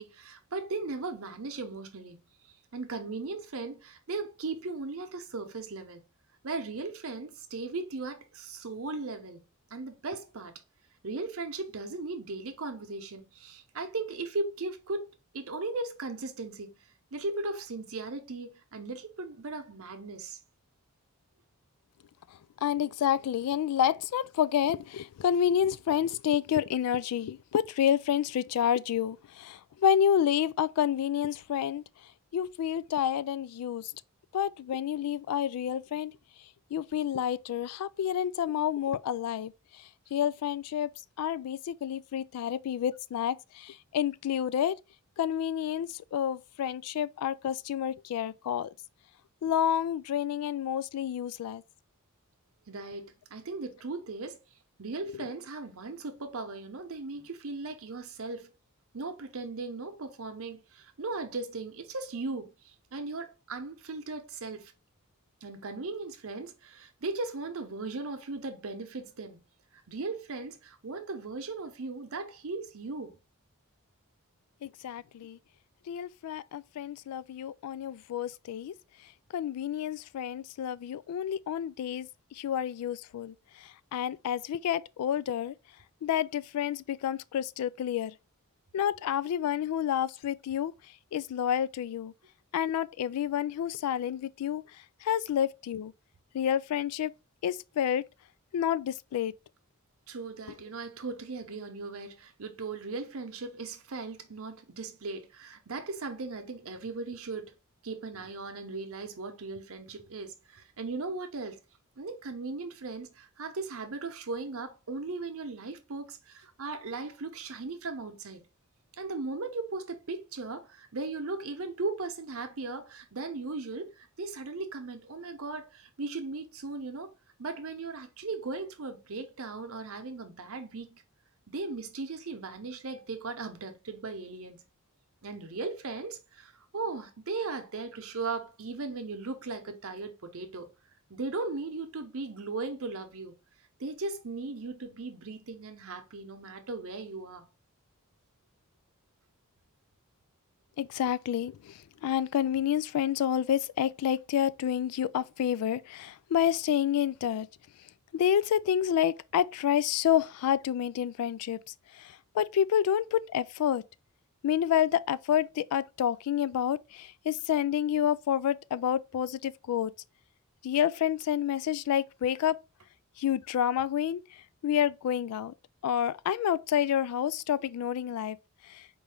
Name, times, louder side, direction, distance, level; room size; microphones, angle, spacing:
voice 1, 0.0-2.2 2.7-6.0 6.4-9.4 9.7-10.5 11.0-15.1 15.3-16.7 17.1-20.4 52.7-54.4 54.8-58.5 58.9-62.5 62.9-64.7 65.4-69.4 69.9-73.2 100.1-107.5 107.8-111.6 112.0-118.4 119.0-127.1 127.4-131.0 131.5-134.6 135.2-140.7 141.1-143.4 143.8-147.5, right 3 dB, 65° right, 0.8 m, -37 dB
voice 2, 22.6-31.8 32.3-33.9 34.3-36.1 36.7-39.5 40.1-40.9 41.2-44.8 45.2-48.7 49.4-51.6 74.6-75.4 75.9-78.7 79.3-82.1 82.4-83.3 83.9-85.5 86.0-88.1 88.7-90.7 91.1-92.1 92.5-94.6 95.0-95.9 96.3-97.1 97.4-98.0 98.5-99.3 150.8-151.7 152.0-157.5 158.1-161.6 162.0-163.8 164.4-169.9 170.6-172.6 173.2-174.2 174.6-175.5 175.8-178.4 178.7-178.8, left 9 dB, 85° left, 0.3 m, -29 dB
4.6 x 2.6 x 3.4 m
head